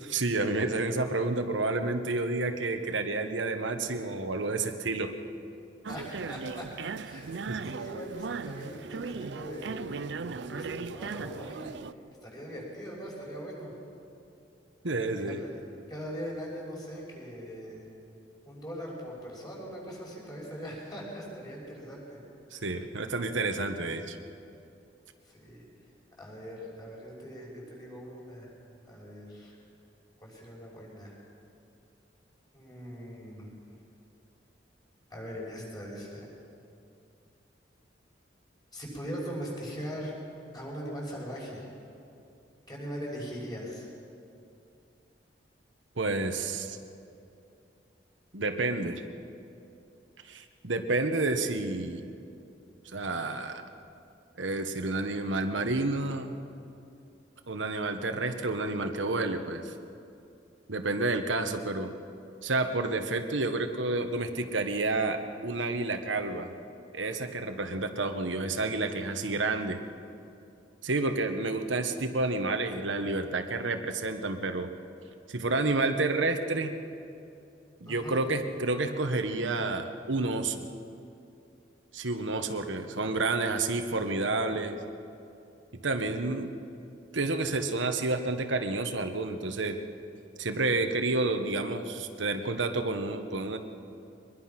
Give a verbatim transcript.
Sí, a mí me hacen esa pregunta, probablemente yo diga que crearía el día de Máximo o algo de ese estilo. Operating F nine one three at window number thirty-seven. Estaría divertido, ¿no? Estaría bueno. Sí, sí. Cada, cada día del año, no sé, que un dólar por persona, una cosa así, también estaría, estaría interesante. Sí, no es tan interesante, de hecho. Sí. A ver, a ver, yo te, yo te digo una. A ver, ¿cuál sería una buena? Mm, a ver, esta dice. Si pudieras domesticar a un animal salvaje, ¿qué animal elegirías? Pues depende. Depende de si, o sea, es decir, un animal marino, un animal terrestre, un animal que vuele, pues. Depende del caso, pero, o sea, por defecto yo creo que domesticaría un águila calva, esa que representa a Estados Unidos, esa águila que es así grande. Sí, porque me gusta ese tipo de animales y la libertad que representan, pero si fuera animal terrestre, yo creo Ujú. que, creo que escogería un oso. Sí, un oso, porque son grandes, así, formidables. Y también pienso que se son así bastante cariñosos algunos. Entonces, siempre he querido, digamos, tener contacto con, un- con una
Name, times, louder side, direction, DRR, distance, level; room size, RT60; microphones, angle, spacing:
voice 1, 0.0-5.1 7.5-7.6 14.8-15.4 22.5-24.2 46.0-46.8 48.3-49.0 50.3-52.0 52.9-53.6 54.4-56.3 57.5-59.7 60.7-61.9 62.4-66.5 66.9-69.8 70.8-74.7 75.3-76.7 77.8-80.7 81.9-84.8 85.8-86.5 87.1-89.8 90.4-93.6, right 2 dB, 85° right, 6 dB, 1.3 m, -30 dB
sound 1, 5.8-11.9, right 5 dB, 65° right, 0.5 m, -38 dB
voice 2, 5.9-11.7 12.2-13.7 15.0-15.6 15.9-17.9 18.4-22.2 25.2-25.6 26.2-28.5 28.9-29.6 30.2-31.1 32.5-33.5 35.1-36.3 38.7-40.1 40.5-41.7 42.7-43.9 77.9-78.2, equal, 20° left, -3 dB, 6.2 m, -41 dB
23.0 x 21.5 x 6.0 m, 2.6 s
head